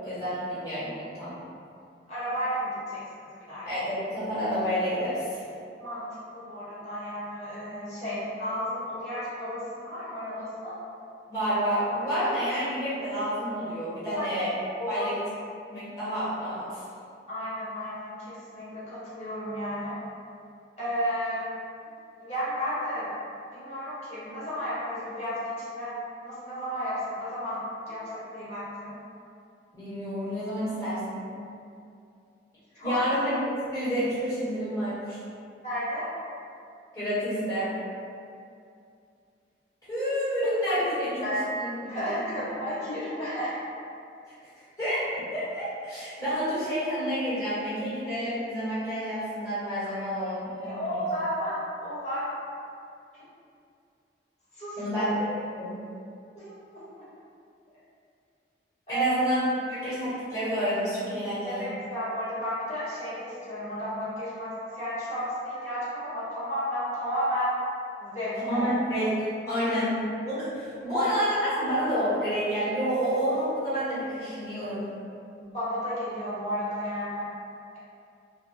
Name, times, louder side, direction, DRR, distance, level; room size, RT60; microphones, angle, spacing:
voice 1, 0.0-1.3 3.6-5.4 11.3-14.5 14.8-15.2 15.7-16.8 29.7-31.2 32.8-33.3 33.7-35.2 36.9-37.7 39.9-40.9 41.3-42.2 44.8-50.9 54.8-55.2 55.6-55.7 58.9-61.6 68.4-69.1 69.5-69.9 70.2-74.8, equal, 20° left, -14 dB, 1.2 m, -29 dB
voice 2, 2.1-3.7 5.8-10.8 14.1-14.2 14.8-15.1 17.3-19.9 20.8-21.5 22.2-23.1 23.5-25.9 26.2-27.6 27.9-29.0 32.7-33.0 35.6-36.1 40.7-41.5 41.9-43.5 49.8-50.0 50.7-52.3 54.6-55.0 56.3-56.5 58.9-59.3 61.4-67.5 68.0-68.7 69.6-69.7 70.8-70.9 75.4-77.3, equal, 40° left, -11 dB, 0.9 m, -32 dB
2.7 x 2.2 x 2.3 m, 2.4 s
head